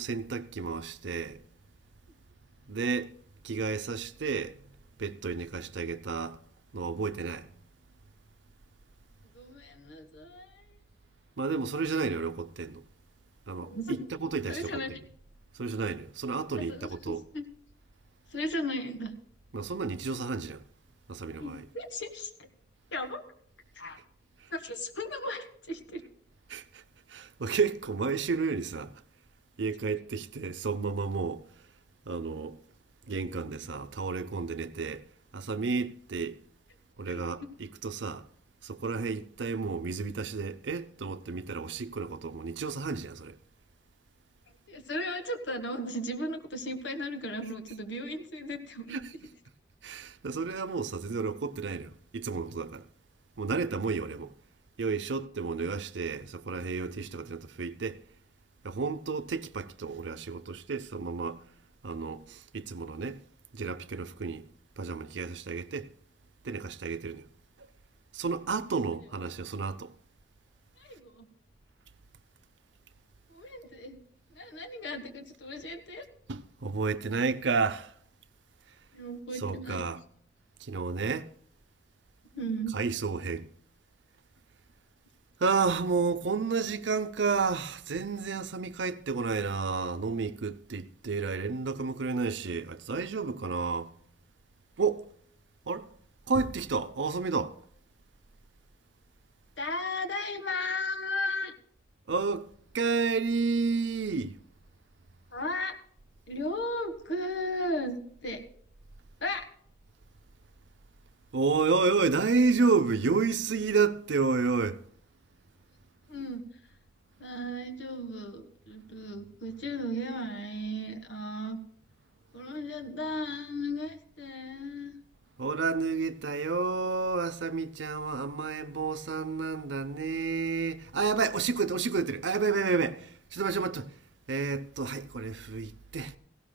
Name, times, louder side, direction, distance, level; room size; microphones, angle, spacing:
voice 1, 0.0-1.4 2.7-3.1 3.4-4.6 5.0-6.4 6.7-7.5 11.4-12.8 13.5-15.0 15.5-17.2 19.5-20.6 21.1-21.7 26.5-26.8 27.1-28.9 29.6-31.4 32.1-32.6 33.1-35.0 35.3-36.4 37.0-38.3 38.6-43.4 48.9-49.1 49.8-52.9 53.4-54.3 54.8-58.0 58.6-61.4 61.8-63.2 63.5-64.5 64.8-65.9 66.4-67.2 68.1-69.9 76.3-77.9 79.4-80.0 80.6-81.3 82.7-83.5 85.4-93.9 94.8-95.0 95.7-95.9 96.3-97.5 102.1-102.5 102.7-104.3 111.3-114.8 125.4-133.9 134.3-136.2, right 4 dB, 80° right, 0.7 m, -31 dB
voice 2, 9.3-10.8 13.6-14.1 14.5-15.0 16.6-17.4 18.3-19.1 21.4-22.5 22.9-23.2 23.8-24.0 24.5-26.0 37.1-37.5 44.7-49.0 70.8-71.3 73.3-74.0 74.3-76.0 78.9-79.8 82.3-82.8 99.6-101.5 105.3-105.8 106.3-108.4 109.2-109.4 116.1-116.4 117.2-121.6 122.3-124.9, left 1 dB, 80° left, 1.4 m, -36 dB
17.5 x 16.0 x 2.2 m
head